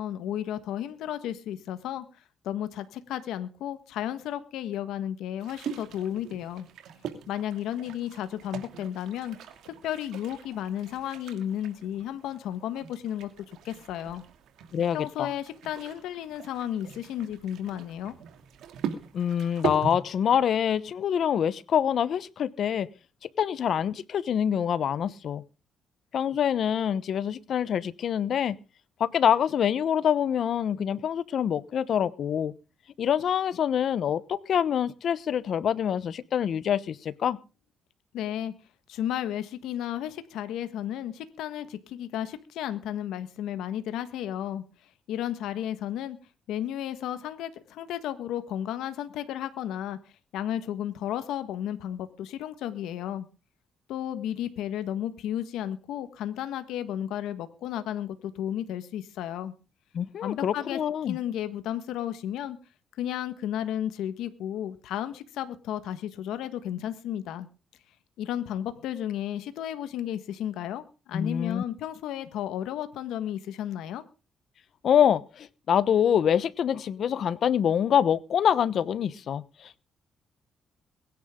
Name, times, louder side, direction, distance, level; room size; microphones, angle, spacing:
voice 1, 0.0-2.0 2.4-6.7 7.3-9.4 9.7-13.3 13.6-14.2 14.9-18.1 38.1-38.5 38.9-44.6 45.1-46.2 46.5-50.0 50.3-53.3 53.9-59.5 60.2-60.8 61.1-62.6 63.0-67.5 68.2-74.0, left 11 dB, 90° left, 1.4 m, -33 dB
sound 1, 5.4-20.0, right 8 dB, 80° right, 2.5 m, -41 dB
voice 2, 14.7-15.3 19.1-22.9 23.4-25.4 26.1-28.6 29.0-32.5 33.0-37.4 59.9-61.2 71.1-71.6 74.8-79.8, left 9 dB, 60° left, 0.9 m, -25 dB
22.5 x 10.5 x 3.7 m
cardioid pair, 90°, 0 cm